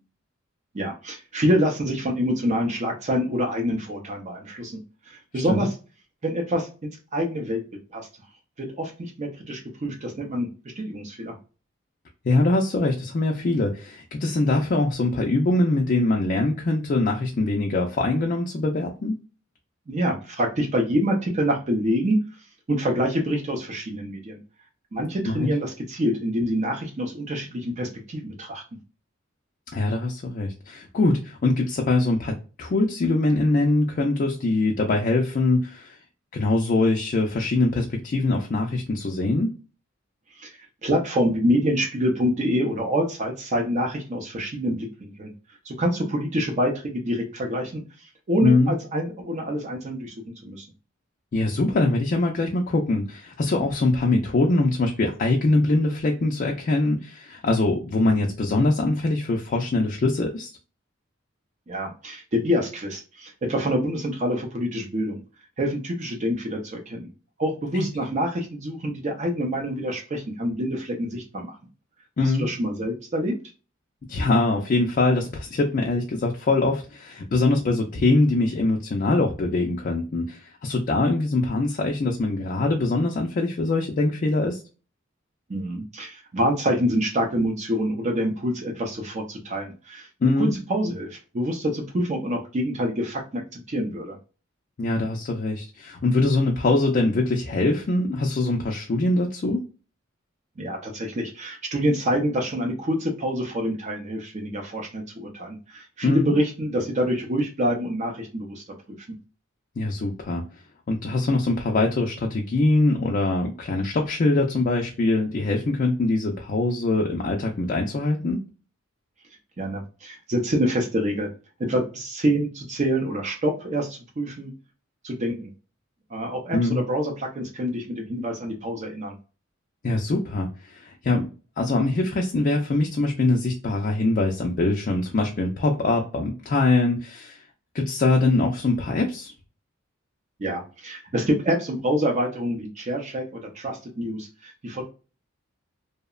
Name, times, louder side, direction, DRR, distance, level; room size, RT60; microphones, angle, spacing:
voice 1, 0.7-4.8 5.1-5.7 6.2-7.6 7.9-8.1 8.6-10.5 10.8-11.4 19.9-22.2 22.7-24.4 24.9-28.6 40.4-40.5 40.8-45.3 45.7-47.8 48.3-50.1 50.4-50.7 61.7-65.2 65.6-67.1 67.4-71.6 72.2-73.3 85.5-90.1 90.4-94.2 100.6-108.6 119.6-121.3 121.6-124.5 125.0-125.5 126.1-129.1 140.4-144.8, equal, 35° right, 1 dB, 0.5 m, -26 dB
voice 2, 12.2-19.2 25.3-25.5 29.7-36.0 36.3-39.5 48.4-48.7 51.3-60.5 67.7-67.9 72.2-72.5 74.1-84.6 90.2-90.6 94.8-99.6 106.0-106.3 109.8-110.4 110.9-118.4 126.5-126.8 129.8-131.3 131.6-137.4 137.7-139.3, left 2 dB, 45° left, 0 dB, 0.4 m, -23 dB
2.8 x 2.0 x 2.3 m, 0.34 s
head